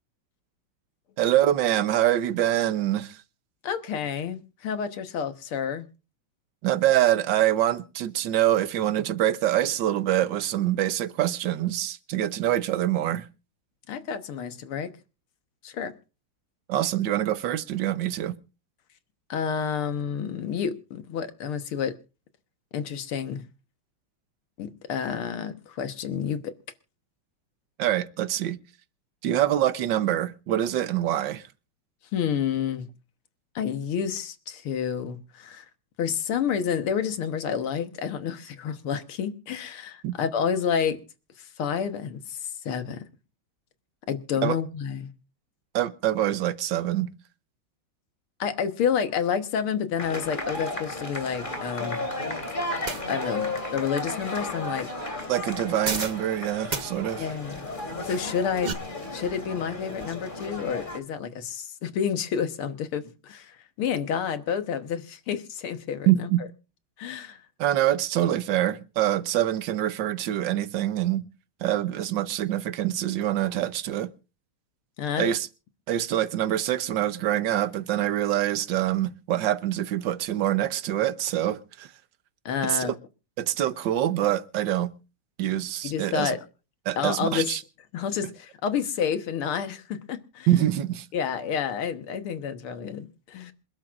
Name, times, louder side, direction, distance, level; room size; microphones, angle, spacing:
voice 1, 1.2-3.2 6.6-13.2 16.7-18.4 27.8-28.6 29.2-31.4 40.0-40.2 44.4-44.6 45.7-47.1 55.3-57.3 66.1-66.4 67.6-71.2 71.6-74.1 75.2-75.5 75.9-81.9 82.6-83.0 83.4-84.9 85.4-86.3 86.9-87.6 90.5-91.1, right 12 dB, 65° right, 1.5 m, -25 dB
voice 2, 3.6-5.9 13.9-14.9 15.6-15.9 19.3-21.9 22.7-23.5 24.6-26.5 32.1-32.9 33.6-35.7 36.0-41.0 41.4-43.1 44.1-45.1 48.4-52.0 53.1-54.9 57.2-57.7 58.1-58.7 59.1-66.3 67.0-67.4 75.0-75.3 82.5-82.9 85.8-86.4 87.0-87.5 87.9-90.5 91.1-93.5, left 7 dB, 80° left, 2.2 m, -29 dB
sound 1, 50.0-61.0, left 2 dB, 25° left, 2.5 m, -34 dB
sound 2, 52.9-53.0 55.8-56.2 56.7-56.9 58.3-58.7, right 4 dB, 35° right, 0.7 m, -30 dB
27.5 x 12.0 x 2.5 m
omnidirectional pair, 2.4 m